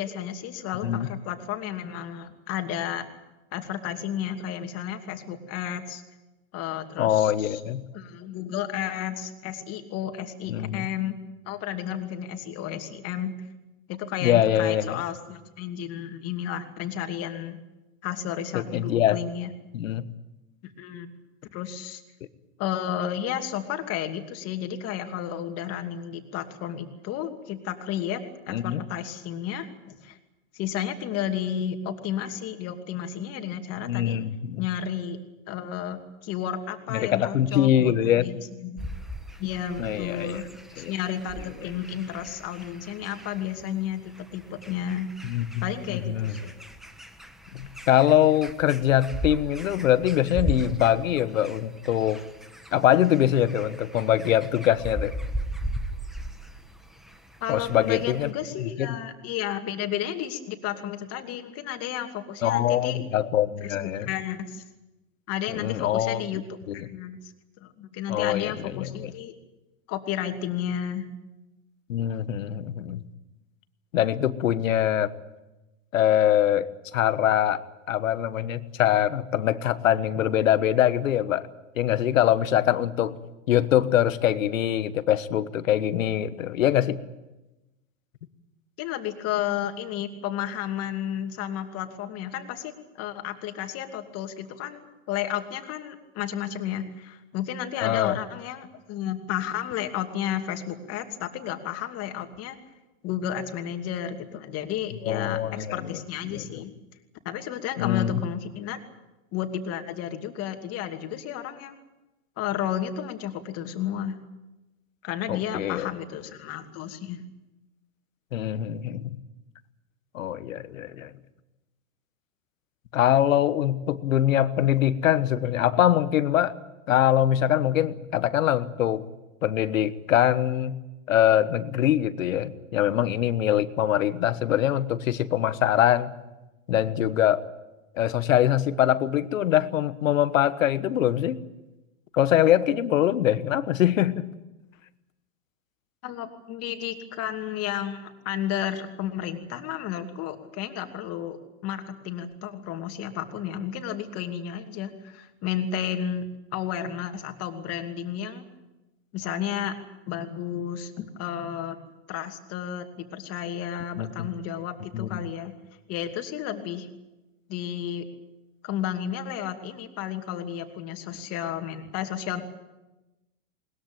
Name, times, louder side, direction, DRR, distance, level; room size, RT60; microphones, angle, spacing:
voice 1, 0.0-3.1 3.5-6.0 6.5-7.6 7.9-11.2 11.4-13.3 13.9-17.6 18.0-19.5 20.6-21.1 21.5-22.0 22.6-30.2 30.5-34.2 34.6-35.2 35.5-38.9 39.4-40.4 40.8-45.1 45.6-46.6 57.4-63.0 63.6-64.6 65.3-67.3 67.6-69.3 69.9-71.1 88.8-102.6 103.0-106.7 107.2-108.8 109.3-111.7 112.4-114.2 115.0-117.2 146.0-151.4 151.6-156.3 156.5-158.4 159.1-159.7 160.1-161.8 162.1-165.5 165.9-166.9 167.5-168.1 168.6-172.4, left 10 dB, 40° left, 6 dB, 2.7 m, -32 dB
voice 2, 7.0-7.8 10.5-10.9 14.2-15.0 18.5-19.2 19.7-20.0 28.5-28.8 33.8-34.6 36.9-38.3 39.8-40.4 40.8-40.9 45.2-46.3 47.5-52.2 52.7-55.1 57.5-58.3 58.6-58.9 62.4-64.1 65.5-66.2 66.7-66.8 68.1-69.1 71.9-73.0 73.9-75.1 75.9-77.6 77.9-81.5 81.8-83.1 83.5-87.0 97.8-98.2 105.0-106.0 106.3-106.6 107.8-108.1 115.3-115.9 118.3-119.2 120.1-121.1 122.9-126.6 126.9-129.0 129.4-130.8 131.1-136.1 136.7-137.4 137.9-141.4 142.1-144.3 164.0-164.3 164.9-165.2, left 11 dB, 85° left, 13 dB, 1.4 m, -23 dB
sound 1, 38.8-58.3, equal, ahead, 1.4 m, -38 dB
21.0 x 20.5 x 8.9 m, 1.0 s
hypercardioid pair, 130°, 39 cm